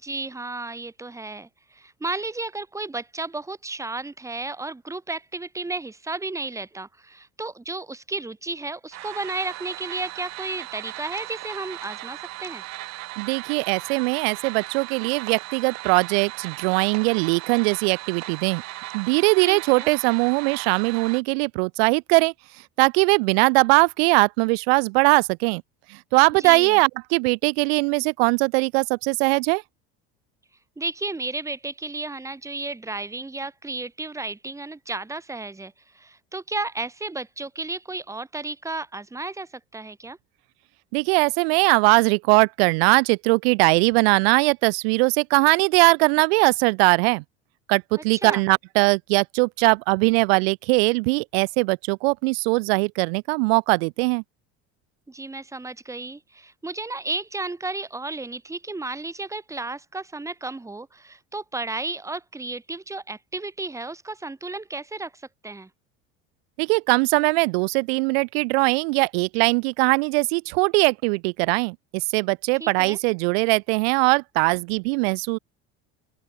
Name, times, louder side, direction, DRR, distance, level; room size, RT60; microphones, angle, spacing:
voice 1, 0.0-12.6 19.4-19.9 26.4-26.8 30.8-40.2 48.0-48.4 55.1-65.7 72.6-73.0, right 3 dB, 10° right, 2.1 m, -33 dB
sound 1, 8.9-21.2, right 18 dB, 65° right, 6.0 m, -37 dB
voice 2, 13.2-18.6 18.9-22.3 22.8-25.6 25.9-29.6 40.9-47.2 47.7-54.2 66.6-75.4, right 31 dB, 85° right, 1.0 m, -20 dB
open air
supercardioid pair, 110°, 30 cm